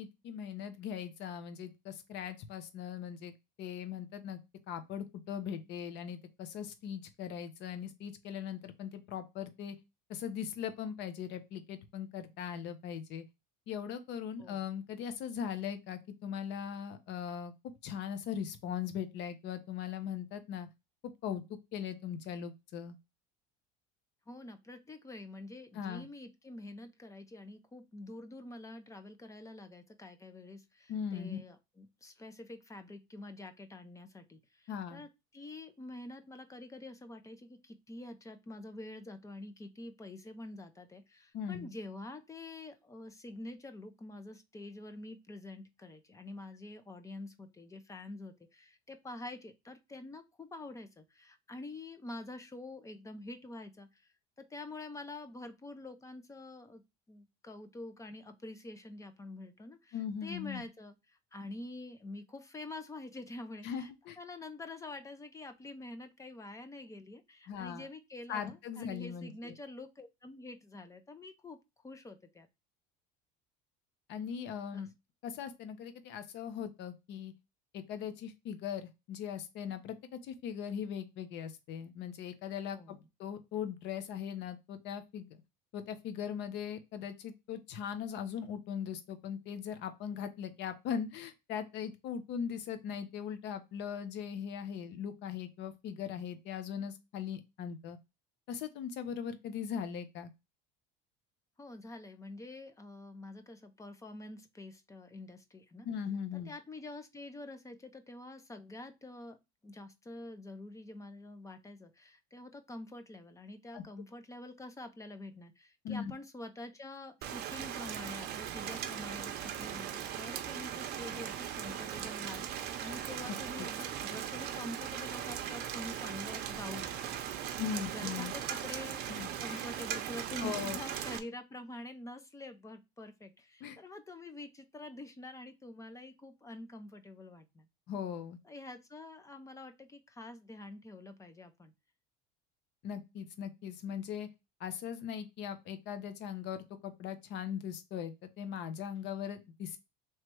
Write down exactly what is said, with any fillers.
इतकी मेहनत घ्यायचा म्हणजे इतकं स्क्रॅचपासनं म्हणजे ते म्हणतात ना, ते कापड कुठं भेटेल आणि ते कसं स्टिच करायचं आणि स्टिच केल्यानंतर पण ते प्रॉपर ते तसं दिसलं पण पाहिजे, रेप्लिकेट पण करता आलं पाहिजे. एवढं करून अ, हो. कधी असं झालंय का, की तुम्हाला अ, खूप छान असा रिस्पॉन्स भेटलाय किंवा तुम्हाला म्हणतात ना, खूप कौतुक केलंय तुमच्या लूकचं? हो ना, प्रत्येक वेळी म्हणजे जी हां. मी इतकी मेहनत करायची आणि खूप दूर-दूर मला ट्रॅव्हल करायला लागायचं काही-काही वेळेस ते हं. स्पेसिफिक फॅब्रिक किंवा जॅकेट आणण्यासाठी. हां. तर ती मेहनत मला कधी-कधी असं वाटायची, की किती ह्याच्यात माझा वेळ जातो आणि किती पैसे पण जातात आहे. पण हं. जेव्हा ते सिग्नेचर लूक माझं स्टेजवर मी प्रेझेंट करायचे आणि माझे ऑडियन्स होते, जे फॅन्स होते, ते पाहायचे, तर त्यांना खूप आवडायचं आणि माझा शो एकदम हिट व्हायचा. तर त्यामुळे मला भरपूर लोकांचं अ, कौतुक आणि अप्रिसिएशन जे आपण म्हणतो ना, हं, हं, ते हं. मिळायचं आणि मी खूप फेमस व्हायचे त्यामुळे. तर मला नंतर असं वाटायचं, की आपली मेहनत काही वाया नाही गेली आहे आणि हां. जे मी केलंय सार्थक आणि झाली हे म्हणजे. सिग्नेचर लूक एकदम हिट झालंय. तर मी खूप खुश होते त्यात. आणि अ, असं. कसं असते ना, कधी-कधी असं होतं, की एखाद्याची फिगर जी असते ना, प्रत्येकाची फिगर ही वेगवेगळी असते. म्हणजे एखाद्याला हो. कप तो तो ड्रेस आहे ना, तो त्या फिग तो त्या फिगरमध्ये कदाचित तो छानच अजून उठून दिसतो. पण ते जर आपण घातलं, की आपण त्यात इतकं उठून दिसत नाही. ते उलटं आपलं जे हे आहे, लूक आहे किंवा फिगर आहे, ते अजूनच खाली आणतं. तसं तुमच्याबरोबर कधी झालंय का? हो, झालंय. म्हणजे अ, माझं कसं परफॉर्मन्स बेस्ड अ, इंडस्ट्री आहे ना, हं, हं, तर हं. त्यात मी जेव्हा स्टेजवर असायचे, तर तेव्हा सगळ्यात अ, जास्त जरुरी जे मला वाटायचं, ते होतं कम्फर्ट लेव्हल आणि त्या अगदी. कम्फर्ट लेव्हल कसं आपल्याला भेटणार, की हं. आपण स्वतःच्या फिटिंगप्रमाणे, आपल्या फिगरप्रमाणे जर कपडे घातले, तर तुम्ही त्या स्टेजवरती कम्फर्टेबल व्हाल आणि तेव्हा तुम्ही नक्कीच. जर तुम्ही कम्फर्टेबल असाल, तर तुम्ही चांगलं गाऊ शकता. हं, जर का हं. ते कपडे कम्फर्टेबल किंवा हो. तुमच्या शरीराप्रमाणे नसले ब परफेक्ट, तर मग तुम्ही विचित्र दिसणार आणि तुम्हालाही खूप अनकम्फर्टेबल वाटणार. हो. तर ह्याचं अ, मला वाटतं की खास ध्यान ठेवलं पाहिजे आपण. नक्कीच, नक्कीच. म्हणजे असंच नाही, की आप एखाद्याच्या अंगावर तो कपडा छान दिसतोय, तर ते माझ्या अंगावर दिस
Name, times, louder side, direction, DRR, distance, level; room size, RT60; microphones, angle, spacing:
voice 1, 0.0-3.3 3.6-4.4 4.7-9.8 10.1-13.2 13.7-17.5 17.8-20.7 21.0-23.0 25.7-26.1 30.9-31.4 34.7-35.0 41.3-41.7 59.9-60.6 63.6-64.2 67.5-67.9 68.3-69.5 74.1-74.9 75.2-77.3 77.7-85.3 85.7-98.0 98.5-100.3 105.8-106.5 113.7-113.8 115.8-116.1 123.3-123.7 127.6-128.3 129.1-129.6 130.4-130.8 133.6-133.8 137.9-138.4 142.8-144.3 144.6-149.8, left 8 dB, 55° left, 10 dB, 0.8 m, -40 dB
voice 2, 24.3-56.8 57.1-63.9 64.2-72.5 74.7-74.9 82.7-83.1 101.6-105.9 106.5-109.4 109.6-127.2 127.9-137.7 138.4-141.7, left 2 dB, 15° left, 9 dB, 0.6 m, -47 dB
Rain, 117.2-131.2, right 10 dB, 50° right, 0.7 m, -39 dB
3.2 x 3.2 x 4.5 m, 0.24 s
cardioid pair, 130°, 21 cm